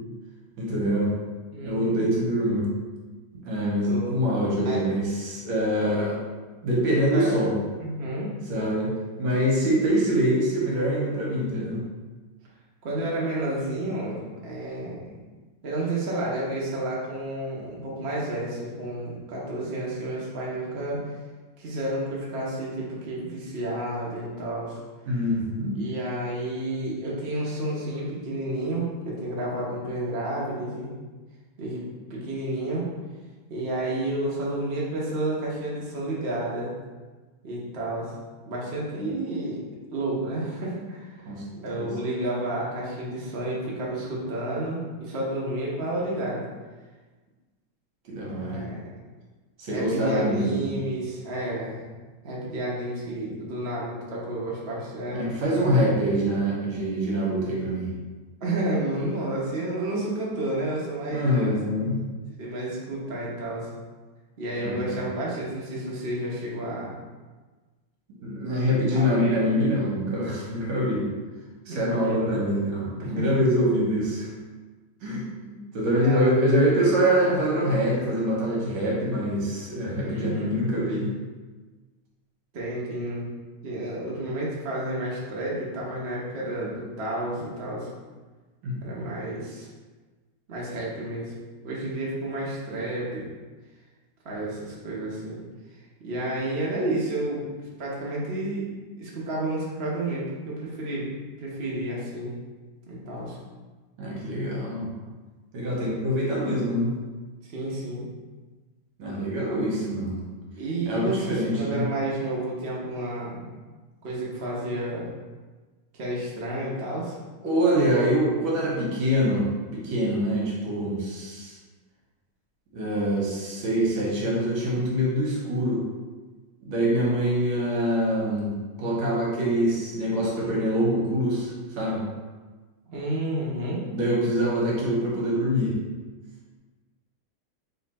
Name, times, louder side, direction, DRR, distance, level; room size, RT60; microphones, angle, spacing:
voice 1, 0.6-1.1 1.6-2.7 3.4-6.2 6.6-7.6 8.5-8.9 9.2-11.8 25.1-25.8 41.3-41.4 41.7-41.9 48.0-48.6 49.6-50.7 55.1-57.9 61.1-62.1 64.6-65.0 68.2-71.1 71.7-74.3 75.0-81.1 88.6-88.8 104.0-104.9 105.5-106.9 109.0-110.2 110.9-111.9 117.4-121.5 122.7-125.8 126.6-132.0 133.9-135.7, equal, 75° right, -4 dB, 1.7 m, -25 dB
voice 2, 1.5-2.1 3.9-4.3 4.6-4.8 6.9-7.3 7.8-8.3 12.8-15.2 15.6-21.0 21.6-24.8 25.8-30.9 31.6-32.8 33.5-36.7 37.4-38.1 38.5-39.6 39.9-41.1 41.6-46.5 48.3-48.9 49.7-51.8 52.2-55.2 58.4-61.6 62.4-63.7 64.4-66.9 68.9-69.5 71.7-72.4 73.0-73.3 75.9-76.3 80.0-80.6 82.5-83.3 83.6-87.9 88.8-89.7 90.5-91.3 91.6-93.2 94.2-95.4 96.0-98.7 99.0-102.4 102.8-103.4 107.4-108.1 110.6-113.5 114.0-115.1 116.0-117.2 132.9-133.8, right 1 dB, 50° right, -5 dB, 0.8 m, -31 dB
3.4 x 3.0 x 4.1 m, 1.3 s
omnidirectional pair, 2.3 m